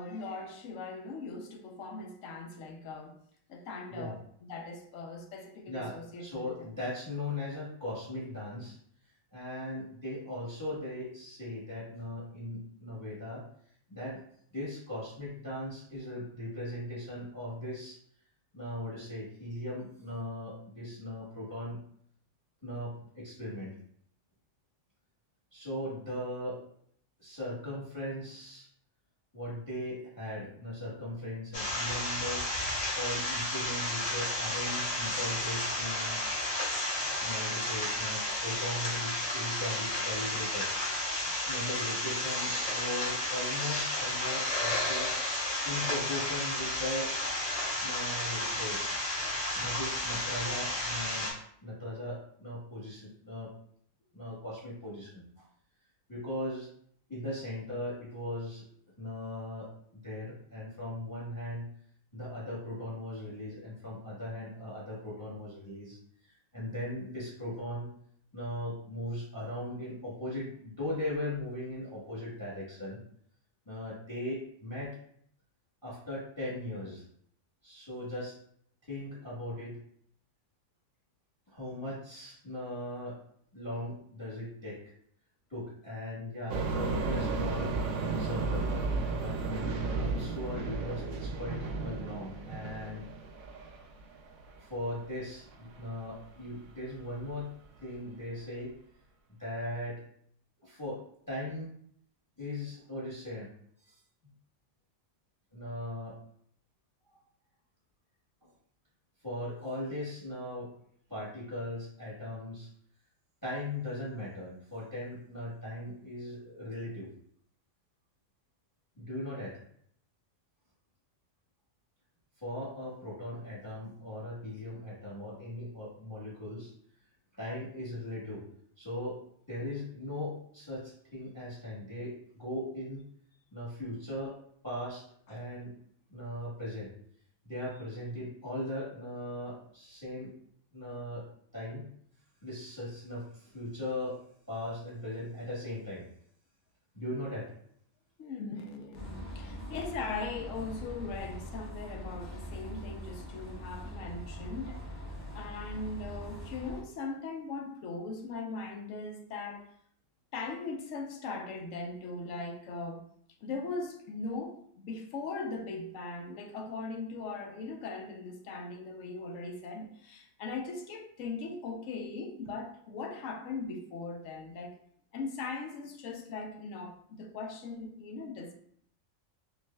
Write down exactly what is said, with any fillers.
Lord Shiva, you know, used to perform his dance like uh, the thunder Yeah. that is uh, specifically Yeah, associated with so him. that's known as a cosmic dance, and they also they say that uh, in Naveda that this cosmic dance is a representation of this uh, what to say helium uh, this uh, proton uh, experiment. So the circumference what they had the circumference and even the all instruments which were arranged inside this uh, uh, what to say uh, proton electronic calibrator. You know, the location was almost somewhat also in proportion with the uh, what to say uh, this Natraja uh, Natraja uh, position uh, uh, cosmic position, because in the center it was uh, there, and from one hand the other proton was released, and from other hand uh, other proton was released, and then this proton uh, moves around in opposite, though they were moving in opposite direction. Uh, they met after ten years. So just think about it, how much uh, long does it take took, and yeah, the place called circle. Uh, so it was it's quite uh, long, and for this, uh, you there's one more thing they say that for time is what you say. Uh, for all these now particles, atoms, time doesn't matter. For them, uh, time is relative. Do you know that? For a proton atom or a helium atom or any mo- molecules, time is relative. So there is no such thing as time. They go in the future, past, and uh, present. They are present in all the uh, same uh, time. This such uh, future, past, and present at the same time. Do you know that? Hmm. Yes, I also read somewhere about the same thing just you have mentioned. And uh, you know, sometimes what blows my mind is that time itself started then too. Like uh, there was no before the Big Bang, like according to our you know current understanding, the way you already said. And I just kept thinking, okay, but what happened before then? Like, and science is just like, no, the question, you know, does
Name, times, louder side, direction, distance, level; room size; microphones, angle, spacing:
voice 1, 0.0-3.2 3.5-6.7 148.2-154.8 155.3-159.7 160.3-163.0 163.4-174.7 175.1-178.5, left 3 dB, 75° left, 1.0 m, -39 dB
voice 2, 5.7-8.8 9.3-13.4 13.9-14.2 14.5-18.0 18.5-21.8 22.6-23.7 25.5-26.7 27.2-28.7 29.3-32.4 32.9-36.2 37.2-40.7 41.4-45.1 45.6-47.1 47.8-48.8 49.5-51.3 51.6-53.5 54.1-55.5 56.1-56.7 57.1-58.6 59.0-61.7 62.1-67.9 68.3-73.0 73.6-75.0 75.8-77.0 77.6-78.4 78.9-79.8 81.5-83.2 83.5-84.9 85.5-87.7 88.2-88.7 89.1-93.1 94.6-97.5 97.8-98.7 99.4-100.0 100.6-101.0 101.3-101.7 102.4-103.5 103.8-104.0 105.5-106.2 108.4-108.5 109.2-110.7 111.1-112.7 113.4-117.1 119.0-119.6 122.4-126.7 127.3-128.4 128.8-129.2 129.5-133.1 133.5-134.3 134.6-135.7 136.1-136.9 137.4-140.3 140.7-141.2 141.5-141.9 142.4-144.2 144.5-146.1 146.9-147.5, left 1 dB, 15° left, 1.1 m, -38 dB
sound 1, 31.5-51.3, left 1 dB, 55° left, 1.4 m, -32 dB
sound 2, 86.5-95.1 95.5-95.9 96.3-96.4 96.9-97.0 97.4-97.5, right 3 dB, 70° right, 0.9 m, -33 dB
sound 3, 148.9-156.8, equal, 35° left, 1.5 m, -42 dB
5.5 x 2.5 x 2.2 m
omnidirectional pair, 1.4 m